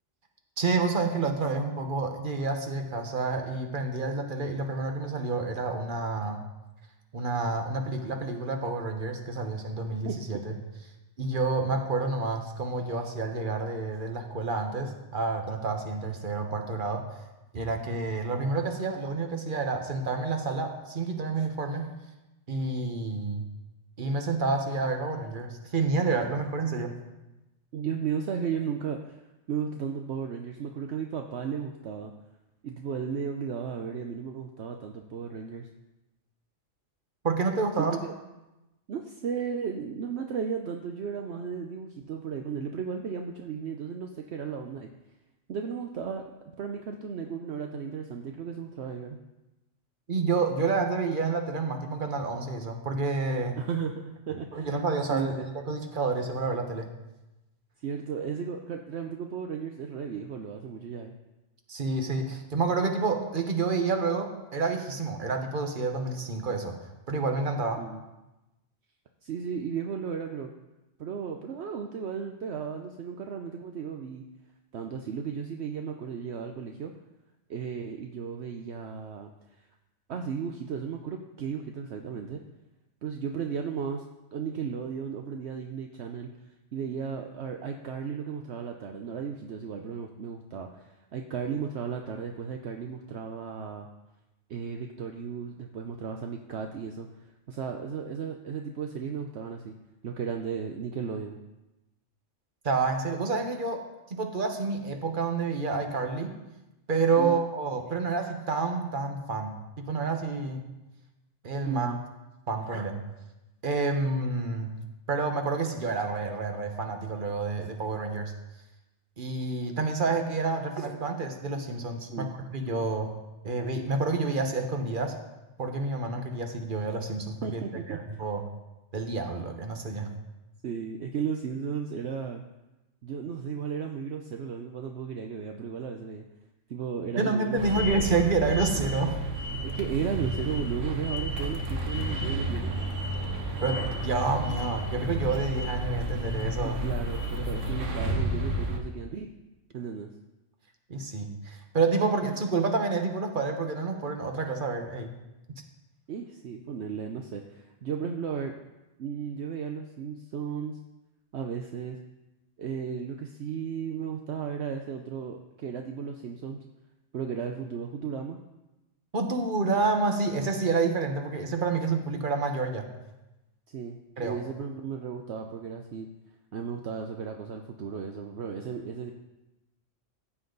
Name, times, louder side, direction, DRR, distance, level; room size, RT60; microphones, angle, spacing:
voice 1, 0.6-6.4 7.1-10.5 11.2-17.0 17.5-21.9 22.5-23.5 24.0-26.9 37.2-38.0 50.1-53.6 54.3-56.8 61.7-66.7 67.1-67.8 102.6-103.8 104.1-106.3 106.9-110.6 111.4-111.9 112.5-113.0 113.6-114.7 115.1-118.3 119.2-123.1 123.4-125.1 125.6-127.6 127.9-128.4 128.9-130.1 137.2-139.1 143.6-143.8 144.0-146.8 150.9-155.1 169.1-172.9 174.2-174.4, right 3 dB, 45° right, 4 dB, 1.3 m, -29 dB
voice 2, 27.7-29.2 29.5-32.1 32.6-35.7 37.8-38.1 38.9-44.9 45.5-46.3 46.6-49.2 53.6-54.7 55.1-55.5 57.8-61.1 67.8-68.0 69.2-70.5 71.0-74.2 74.7-76.9 77.5-79.3 80.1-82.4 83.0-84.0 84.3-86.3 86.7-93.9 94.5-97.1 97.5-99.7 100.0-101.4 107.2-107.4 111.6-112.0 122.1-122.3 127.4-128.2 130.6-132.4 133.0-136.2 136.7-138.0 139.6-142.7 146.6-149.3 149.7-150.1 156.1-158.5 159.0-160.8 161.3-162.0 162.6-166.6 167.1-168.4 173.7-176.1 176.5-179.1, right 7 dB, 65° right, 4 dB, 1.0 m, -35 dB
sound 1, 137.6-148.8, right 1 dB, 85° right, 1.6 m, -31 dB
15.0 x 8.5 x 3.9 m, 1.0 s
omnidirectional pair, 1.2 m